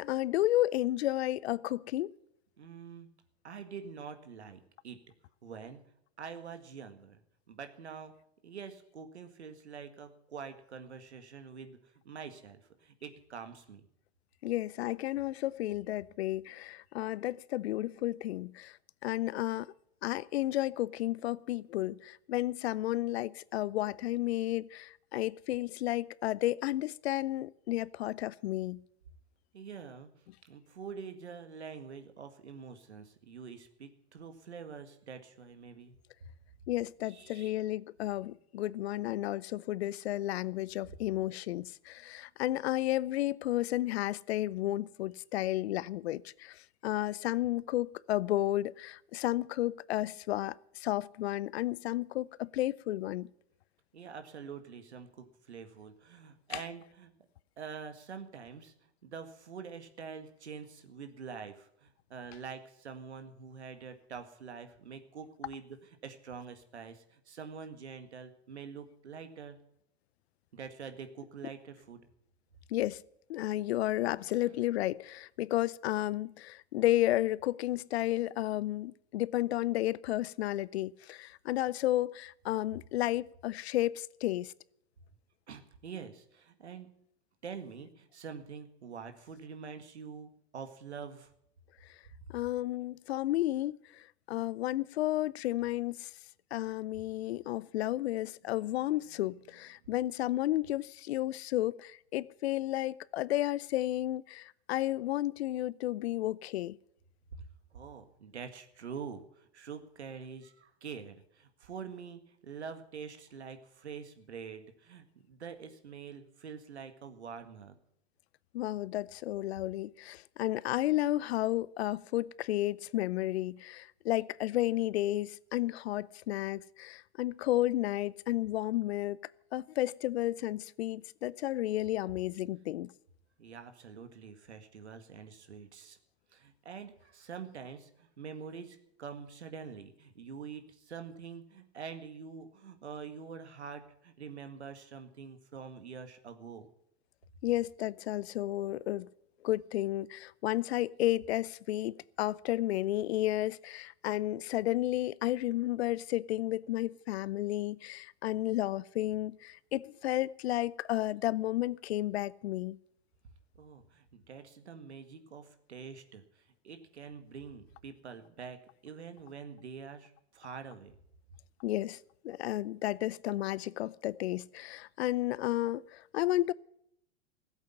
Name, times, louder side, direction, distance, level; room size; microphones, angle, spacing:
voice 1, 0.0-2.1 14.4-19.7 20.0-28.8 36.7-53.3 56.5-56.6 72.7-73.0 73.3-84.5 92.3-96.1 96.5-106.8 118.5-129.2 129.5-132.9 147.4-149.1 149.4-162.8 171.6-172.0 172.2-176.5, left 15 dB, 70° left, 0.6 m, -32 dB
voice 2, 2.6-3.1 3.4-5.0 5.4-5.8 6.2-7.2 7.5-8.1 8.4-13.9 29.5-30.1 30.4-35.9 36.2-36.3 37.0-37.6 53.9-57.1 57.6-69.6 70.5-72.1 74.1-74.5 85.5-86.9 87.4-91.3 98.5-99.6 107.7-117.8 133.4-136.0 136.3-146.7 163.6-168.6 168.8-171.0, right 6 dB, 90° right, 1.9 m, -46 dB
15.0 x 8.2 x 9.9 m
hypercardioid pair, 105°, 33 cm